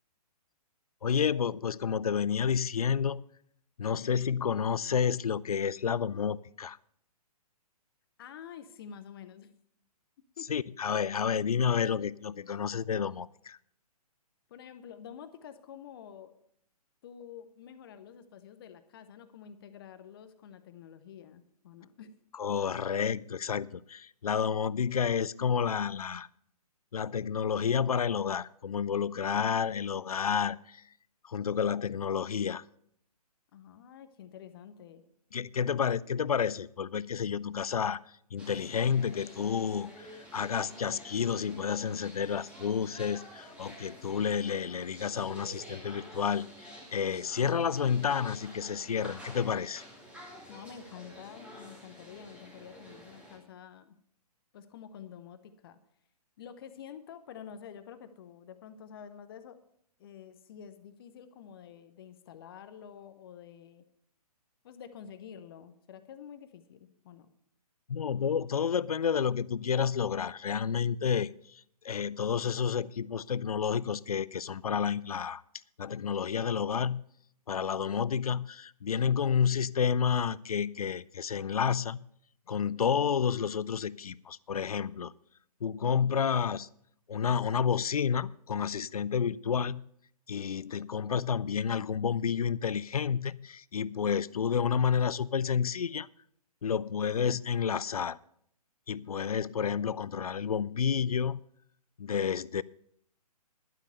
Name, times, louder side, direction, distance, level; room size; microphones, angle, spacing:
voice 1, 1.0-3.2 3.8-6.8 10.5-13.6 22.3-26.3 26.9-30.8 31.3-32.6 35.3-38.0 38.3-46.5 46.9-49.8 67.9-71.3 71.8-75.4 75.8-77.0 77.5-82.1 82.5-85.1 85.6-86.7 87.1-89.9 90.3-96.1 96.6-98.2 98.9-101.4 102.0-102.6, left 7 dB, 70° left, 0.4 m, -30 dB
voice 2, 8.2-9.5 10.4-10.5 14.5-16.3 17.0-22.1 33.5-35.0 50.5-53.9 54.5-55.8 56.4-59.6 60.0-63.8 64.6-67.3, left 8 dB, 35° left, 0.8 m, -48 dB
sound 1, 38.4-53.4, equal, 5° right, 2.2 m, -50 dB
11.5 x 8.1 x 6.5 m
figure-of-eight pair, 125°, 20 cm